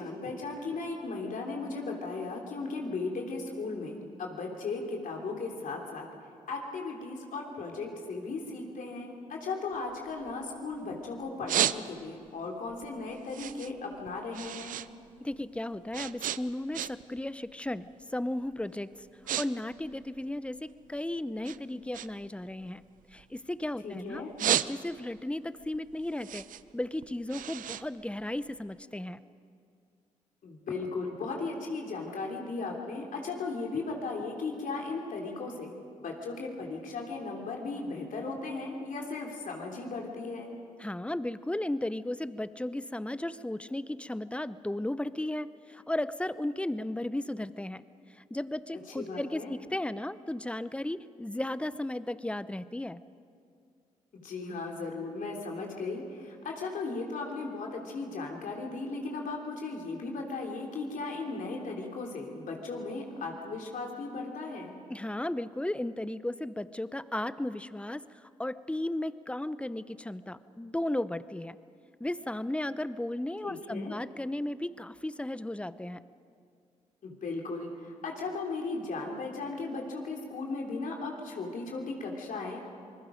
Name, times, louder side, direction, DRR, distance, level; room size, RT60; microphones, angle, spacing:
voice 1, 0.0-6.1 6.5-14.8 23.8-24.3 30.4-40.6 48.9-49.6 54.2-64.8 73.4-74.0 77.0-82.7, left 3 dB, 70° left, 0 dB, 3.2 m, -36 dB
sound 1, 9.7-10.8 11.2-12.3 12.7-14.9 15.2-17.2 17.5-17.8 18.4-18.6 18.9-19.5 19.7-21.0 21.4-23.8 24.1-25.2 25.6-28.7, right 11 dB, 70° right, 0.5 m, -33 dB
voice 2, 15.2-18.9 19.4-22.8 23.1-26.4 26.7-29.2 40.8-47.8 48.3-53.0 64.9-68.0 68.4-71.6 72.0-76.0, left 1 dB, 10° left, 15 dB, 0.8 m, -35 dB
27.0 x 20.5 x 5.2 m, 2.4 s
hypercardioid pair, 45°, 14 cm